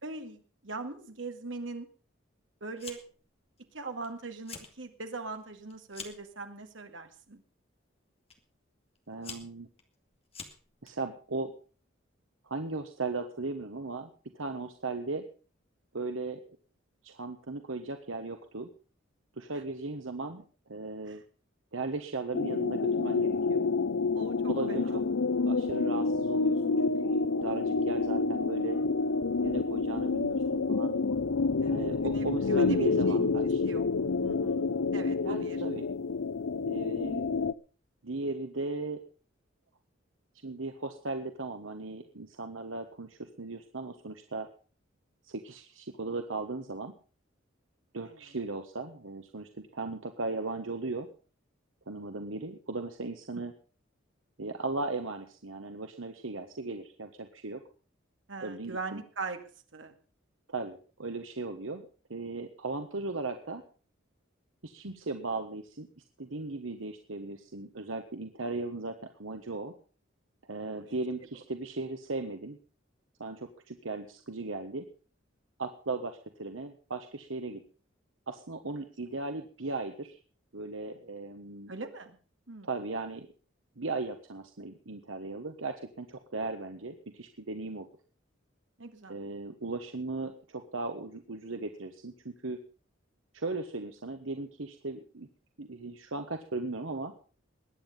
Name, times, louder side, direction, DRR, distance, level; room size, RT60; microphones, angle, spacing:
voice 1, 0.0-1.9 2.6-3.0 3.7-7.4 21.1-21.2 24.2-25.0 31.6-33.9 34.2-34.6 34.9-35.6 48.0-48.2 53.3-53.4 58.3-59.4 59.7-59.9 70.7-70.9 81.7-82.2 82.5-82.7 88.8-89.2, right 3 dB, 70° right, 6 dB, 2.1 m, -41 dB
Fire, 2.8-3.3 3.6-4.1 4.4-4.7 5.1-6.3 7.1-7.4 8.3-8.4 8.9-10.9, left 5 dB, 30° left, 2.3 m, -46 dB
voice 2, 9.1-9.7 10.8-11.5 12.4-14.1 14.3-15.2 15.9-16.4 17.0-18.7 19.4-20.4 20.7-21.2 21.7-23.6 24.5-25.0 25.5-26.6 27.0-28.8 29.4-31.0 31.7-33.6 35.2-35.9 36.7-37.3 38.0-39.0 40.4-44.5 45.2-46.9 47.9-51.1 51.9-53.5 54.4-57.6 58.4-59.0 60.5-63.6 64.6-69.7 70.5-72.6 73.2-74.8 75.6-77.6 78.3-80.2 80.5-81.7 82.6-83.3 83.8-87.9 89.1-92.6 93.3-95.3 95.6-97.1, right 3 dB, 85° right, 6 dB, 1.3 m, -37 dB
sound 1, 22.3-37.5, left 4 dB, 90° left, 0.6 m, -28 dB
21.0 x 9.3 x 5.5 m, 0.39 s
head